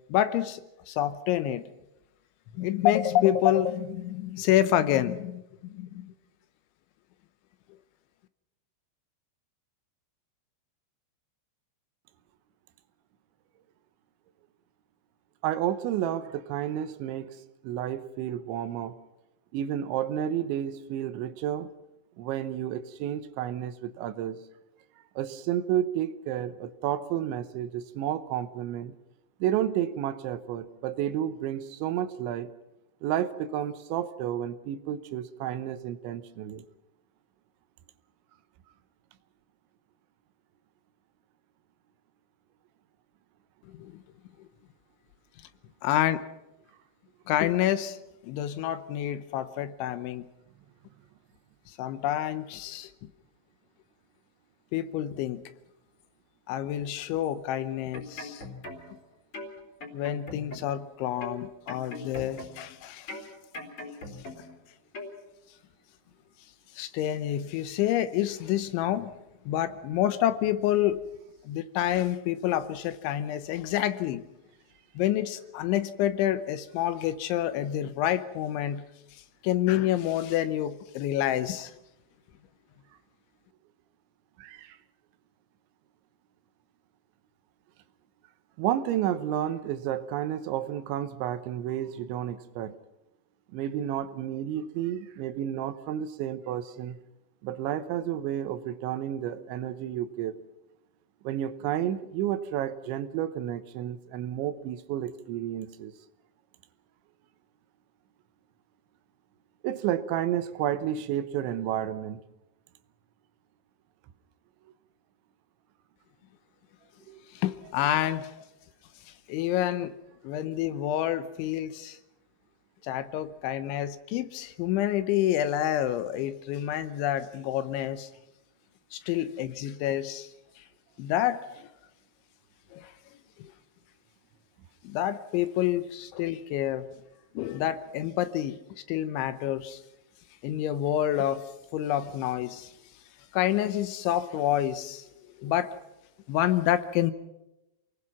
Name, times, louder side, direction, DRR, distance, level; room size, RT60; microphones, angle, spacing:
voice 1, 0.1-1.6 2.5-6.1 43.7-44.0 45.8-46.2 47.3-48.0 48.2-50.3 51.8-52.9 54.7-55.4 56.5-58.4 59.9-63.2 66.8-69.1 69.5-71.0 71.4-74.2 75.0-78.8 79.4-81.7 117.3-118.5 119.1-119.9 120.2-122.0 122.8-128.1 128.9-130.3 130.6-130.7 131.0-131.7 132.7-132.9 134.8-136.9 137.3-138.6 138.9-139.8 140.4-141.5 141.7-142.7 143.3-145.1 145.4-145.8 146.3-147.1, left 12 dB, 80° left, 12 dB, 3.3 m, -28 dB
voice 2, 15.4-17.4 17.6-18.9 19.5-21.7 22.2-24.4 25.2-28.9 29.4-32.5 33.0-36.7 84.4-84.8 88.6-92.8 93.5-97.0 97.4-100.3 101.2-105.9 109.6-112.2 117.1-117.2, right 11 dB, 80° right, 11 dB, 3.3 m, -31 dB
sound 1, 57.7-59.0 59.3-60.9 61.2-62.7 63.1-64.6 64.9-65.1, left 2 dB, 30° left, 4.0 m, -41 dB
28.5 x 20.0 x 5.9 m, 0.93 s
omnidirectional pair, 5.4 m